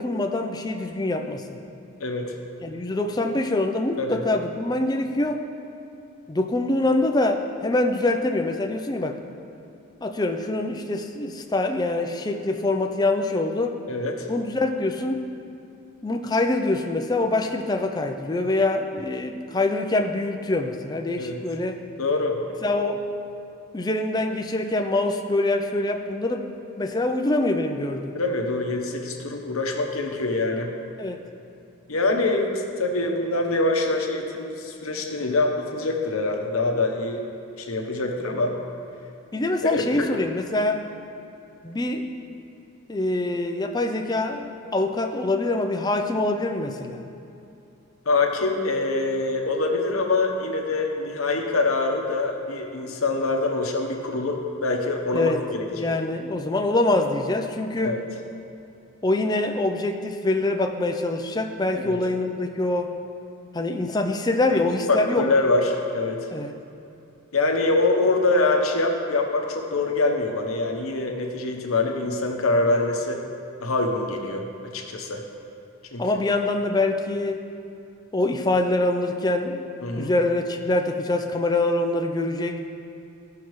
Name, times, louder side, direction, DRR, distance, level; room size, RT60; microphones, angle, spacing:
voice 1, 0.0-1.6 2.6-5.4 6.3-9.2 10.0-13.8 14.3-15.3 16.0-21.8 22.6-23.0 23.7-28.2 31.0-31.2 39.3-40.8 41.6-42.1 42.9-47.0 55.1-55.4 55.7-58.0 59.0-62.9 63.5-65.3 66.3-66.6 76.0-77.5 78.1-79.7 79.9-82.6, left 2 dB, 20° left, 4 dB, 0.4 m, -24 dB
voice 2, 2.0-2.3 4.0-4.2 13.9-14.3 21.2-21.4 22.0-22.4 28.1-30.7 31.9-37.2 37.6-38.6 39.6-40.1 48.1-55.9 57.8-58.0 61.7-62.0 64.5-64.6 64.9-66.3 67.3-73.2 73.6-74.5 74.7-75.2 75.9-76.0 79.8-80.1, left 2 dB, 85° left, 2 dB, 1.0 m, -24 dB
14.5 x 5.7 x 3.1 m, 2.7 s
head